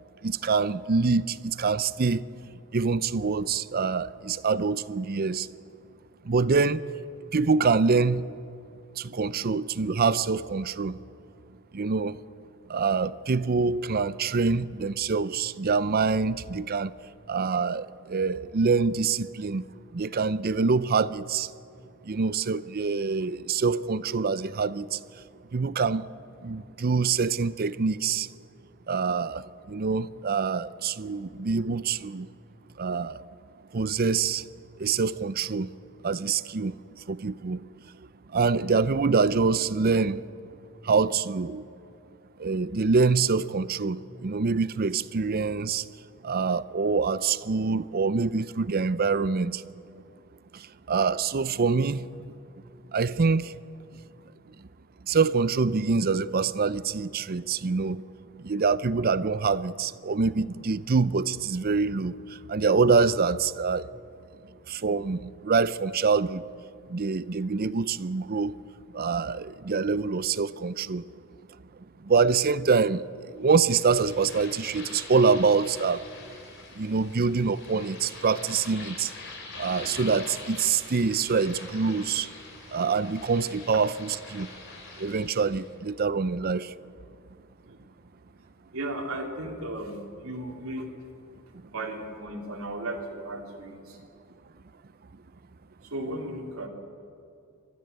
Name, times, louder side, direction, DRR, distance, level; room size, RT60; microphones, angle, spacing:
voice 1, 0.2-2.2 2.7-5.5 6.3-6.8 7.3-8.2 9.0-11.0 11.7-12.2 12.7-16.9 17.3-19.6 19.9-21.5 22.1-25.0 25.5-26.0 26.4-28.3 28.9-32.3 32.8-33.2 33.7-34.4 34.8-35.7 36.0-36.7 37.1-37.6 38.3-40.2 40.8-41.6 42.4-45.8 46.2-49.6 50.9-52.1 52.9-53.5 55.1-58.0 58.4-62.1 62.5-63.9 64.7-66.4 66.9-68.6 68.9-71.0 72.0-73.0 73.4-76.0 76.8-79.1 79.6-82.3 82.7-84.5 85.0-86.7, right 4 dB, 45° right, 17 dB, 0.6 m, -25 dB
sound 1, 73.5-85.7, left 3 dB, 60° left, 5.1 m, -44 dB
voice 2, 88.7-90.9 91.6-94.0 95.8-96.7, right 1 dB, 85° right, 2 dB, 3.0 m, -35 dB
28.5 x 13.5 x 8.1 m, 2.5 s
head